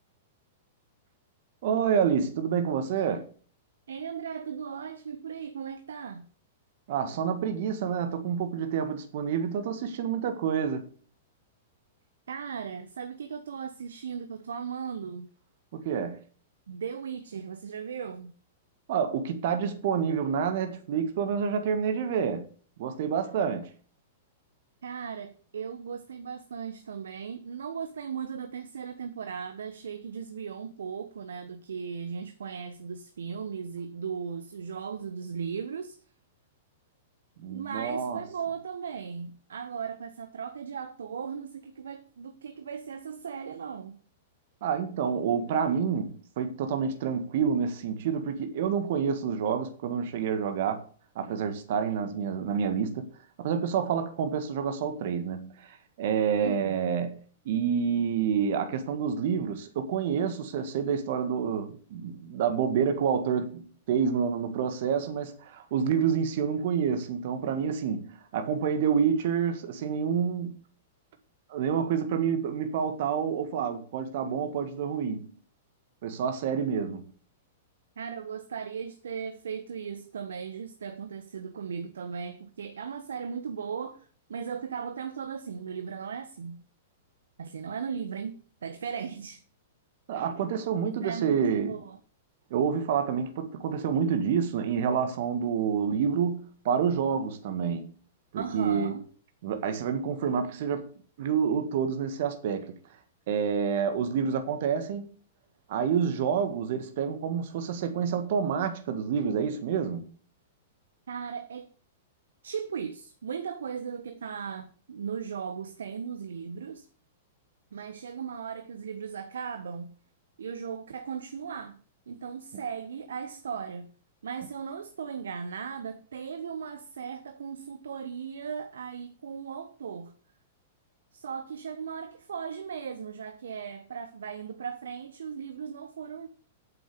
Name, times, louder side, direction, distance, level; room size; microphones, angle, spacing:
voice 1, 1.6-3.3 6.9-10.9 15.7-16.2 18.9-22.5 22.8-23.7 37.4-38.2 44.6-50.8 51.2-53.1 53.4-57.2 57.5-70.5 71.5-75.3 76.0-77.0 90.1-91.8 92.5-97.9 98.3-98.9 99.4-100.9 101.2-102.8 103.3-105.1 105.7-110.0, right 7 dB, 60° right, 1.7 m, -28 dB
voice 2, 3.9-6.3 12.3-15.3 16.7-18.3 24.8-36.0 37.5-44.0 56.4-56.8 78.0-86.6 87.4-89.4 90.8-92.0 98.4-99.0 111.1-111.7 112.4-116.9 117.7-119.9 120.4-121.8 122.1-123.9 124.2-130.1 131.1-136.3, right 6 dB, 75° right, 1.1 m, -37 dB
9.2 x 7.3 x 6.8 m
hypercardioid pair, 105°, 0 cm